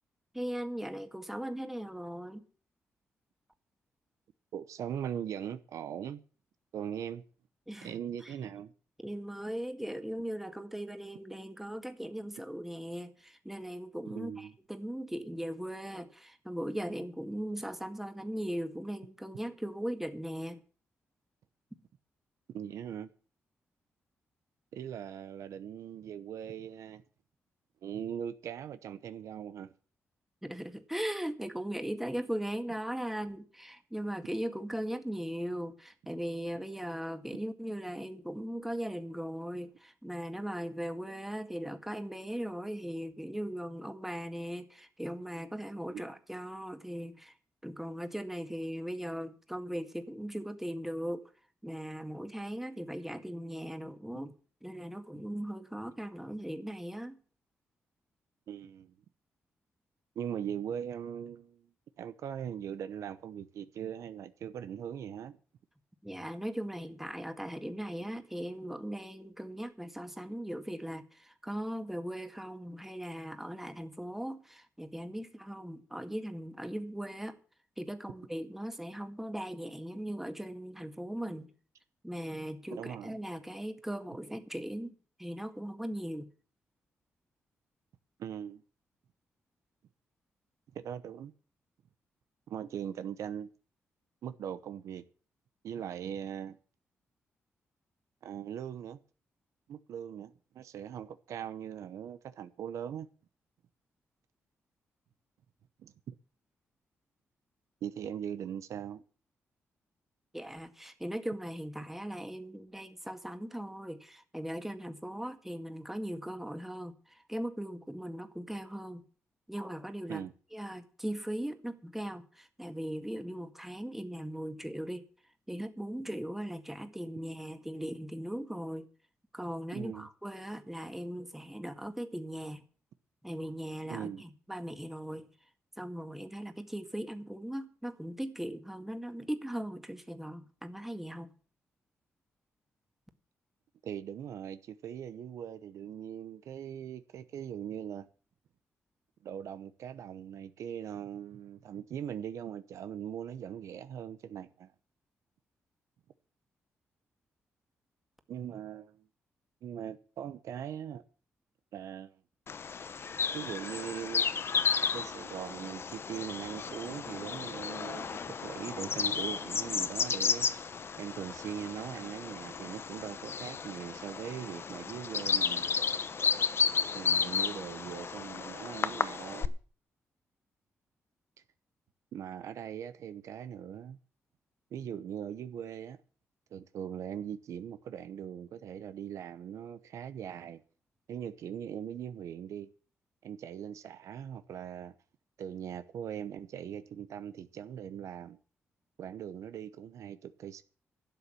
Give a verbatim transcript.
Hey anh, dạo này cuộc sống anh thế nào rồi? Cuộc sống anh vẫn ổn. Còn em em như thế nào? Em mới kiểu giống như là công ty bên em đang có cắt giảm nhân sự nè, nên là em cũng Ừ. đang tính chuyện về quê. Mà bữa giờ thì em cũng so sánh so sánh nhiều, cũng đang cân nhắc chưa có quyết định nè. Vậy hả? Ý là là định về quê, à, nuôi cá và trồng thêm rau hả? Thì cũng nghĩ tới cái phương án đó đó anh, nhưng mà kiểu như cũng cân nhắc nhiều. Tại vì à, bây giờ kiểu như như là em cũng có gia đình rồi, mà nếu mà về quê á, thì lỡ có em bé rồi thì kiểu như gần ông bà nè, thì ông bà có thể hỗ trợ cho. Thì còn ở trên này thì bây giờ công việc thì cũng chưa có tìm được, mà mỗi tháng á, thì phải trả tiền nhà nữa, nên là nó cũng hơi khó khăn ở thời điểm này á. Ừ. Nhưng mà về quê em em có dự định làm công việc gì chưa hay là chưa có định hướng gì hết? Dạ, nói chung là hiện tại ở tại thời điểm này á thì em vẫn đang cân nhắc và so sánh giữa việc là có về quê không hay là ở lại thành phố. Dạ, thì anh biết sao không? Ở dưới thành ở dưới quê á thì cái công việc nó sẽ không có đa dạng giống như ở trên thành phố mình, mà chưa Đúng kể rồi. là cái cơ hội phát triển thì nó cũng không có nhiều. Ừ. Cái đó đúng. Môi trường cạnh tranh, mức độ công việc, với lại à, à, lương nữa, mức lương nữa nó sẽ không có cao như ở các thành phố lớn á. Vậy thì em dự định sao? Dạ, thì nói chung là hiện tại á, là em đang so sánh thôi. Tại vì ở trên thành phố á, thì mình có nhiều cơ hội hơn, cái mức lương của mình nó cũng cao hơn. Nhưng mà có điều là Ừ. cái, à, chi phí á, nó cũng cao. Tại vì ví dụ như một tháng em làm mười triệu đi, thì hết bốn triệu á, là trả tiền nhà, tiền điện, tiền nước rồi. Còn nếu như mà ở Ừ. quê á, là em sẽ đỡ cái tiền nhà. Tại vì nhà là ở nhà Ừ. của ba mẹ rồi. Xong rồi em thấy là cái chi phí ăn uống á, nó cũng tiết kiệm hơn, nó, nó, nó ít hơn ở trên Sài Gòn. Anh có thấy vậy không? Thì đúng rồi, chi phí ở dưới quê thì đương nhiên cái cái cái dụ như là đồ đồng cá đồng này kia là, thậm chí mình đi ra ngoài chợ mình mua nó vẫn rẻ hơn trên này mà. nhưng mà nhưng mà có một cái á, là ví dụ như trên Sài Gòn mình chi tiêu mình ăn uống thì giống như em tích lũy để trong tủ lạnh gì đó để em thường xuyên em nấu ăn ở nhà thì nó cũng đâu có khác nhiều so với việc mà dưới quê mình mình mua đồ về xong mình nấu ăn ở nhà đâu. Mà ở đây á, thêm cái nữa, ví dụ như ở dưới quê á, thường thường là em di chuyển một cái đoạn đường có thể là đi làm nó khá dài. Nếu như kiểu như em ở dưới huyện đi, em chạy lên xã hoặc là từ nhà của em em chạy ra trung tâm thị trấn để em làm, quãng đường nó đi cũng hai chục cây số.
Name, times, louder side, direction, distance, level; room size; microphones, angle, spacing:
voice 1, 0.3-2.5 7.7-8.3 9.0-20.6 30.4-47.3 47.6-51.3 51.6-54.3 54.6-57.2 66.0-77.4 77.8-81.5 82.0-84.9 85.2-86.3 110.3-119.0 119.5-120.2 120.5-125.0 125.5-128.9 129.3-132.6 133.2-135.3 135.8-141.3, equal, 5° right, 2.0 m, -39 dB
voice 2, 4.5-6.2 6.7-7.2 7.8-8.7 14.1-14.5 22.5-23.1 24.7-27.0 27.8-29.7 45.9-46.1 58.5-58.9 60.2-61.7 62.0-65.4 82.7-83.2 88.2-88.6 90.7-91.3 92.5-93.5 94.2-95.0 95.6-96.6 98.2-99.0 99.7-103.1 105.8-106.1 107.8-109.0 120.1-120.3 129.7-130.1 133.8-134.2 143.8-148.1 149.2-154.7 158.3-159.1 159.6-161.0 161.7-162.2 163.3-164.5 164.9-170.6 171.0-175.7 176.9-179.6 182.1-184.0 184.7-186.0 186.5-190.6 191.1-192.7 193.2-194.9 195.4-198.4 199.0-200.6, right 9 dB, 80° right, 0.9 m, -40 dB
Bird vocalization bird call bird song, 162.5-179.5, left 6 dB, 50° left, 0.9 m, -33 dB
12.0 x 7.0 x 9.7 m
cardioid pair, 70°, 5 cm